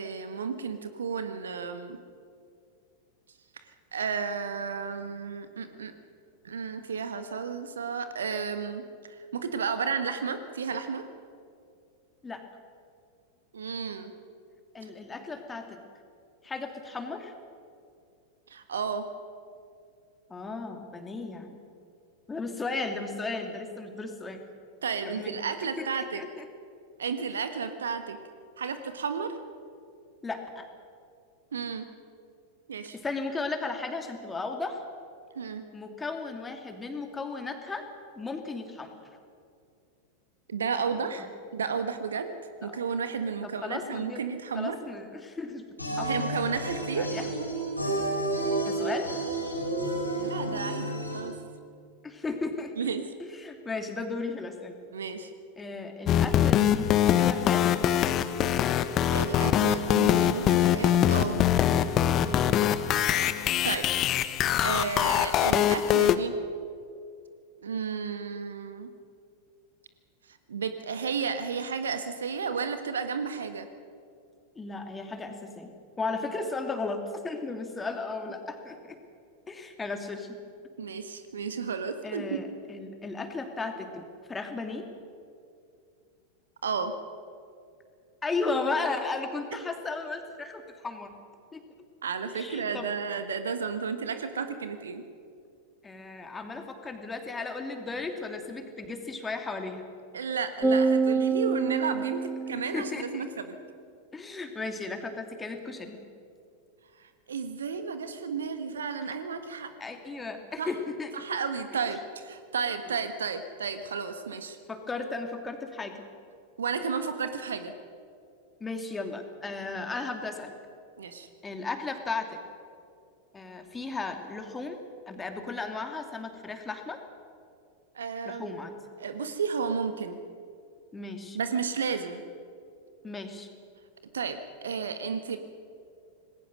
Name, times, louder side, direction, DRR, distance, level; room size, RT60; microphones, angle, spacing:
voice 1, 0.0-2.0 3.9-5.9 6.4-8.8 9.1-11.0 13.5-14.1 14.8-14.9 18.5-19.0 24.8-26.2 27.0-28.2 28.6-29.4 31.5-31.9 32.7-33.0 35.3-35.6 40.5-42.3 42.6-44.8 46.0-47.1 50.2-51.3 52.8-53.0 54.9-55.3 59.1-61.4 63.6-63.9 64.6-66.3 67.6-68.9 70.5-73.7 80.8-82.4 86.6-86.9 92.0-95.0 100.1-103.6 107.0-109.7 110.6-110.7 111.1-114.6 116.6-117.7 121.0-121.3 127.9-128.5 129.0-130.2 131.3-132.2 134.1-135.4, right 6 dB, 70° right, 10 dB, 1.5 m, -32 dB
voice 2, 14.7-15.8 16.4-17.3 20.3-21.6 22.3-24.4 25.0-25.4 25.8-26.5 30.2-30.7 32.9-34.8 35.7-37.9 38.2-39.0 40.6-41.0 42.6-42.8 43.4-44.2 44.5-45.6 46.0-46.1 46.9-47.3 48.6-49.1 52.0-52.9 53.3-54.8 55.6-56.9 57.2-57.8 62.3-62.8 74.5-79.0 79.5-80.3 82.0-84.9 88.2-91.1 91.5-91.6 92.2-92.9 95.8-99.9 102.7-103.3 104.1-106.0 109.8-111.1 112.9-113.0 114.7-116.0 118.6-120.5 121.4-122.4 123.3-124.8 125.1-127.0 128.2-128.8 130.9-131.4 133.0-133.5, left 3 dB, 15° left, 5 dB, 2.7 m, -35 dB
sound 1, 45.8-51.2, right 2 dB, 85° left, 5.2 m, -31 dB
sound 2, 56.1-66.2, left 10 dB, 30° left, 1.1 m, -23 dB
sound 3, 100.6-103.2, right 4 dB, 5° right, 0.6 m, -26 dB
26.5 x 20.0 x 6.5 m, 2.4 s
figure-of-eight pair, 90°, 0 cm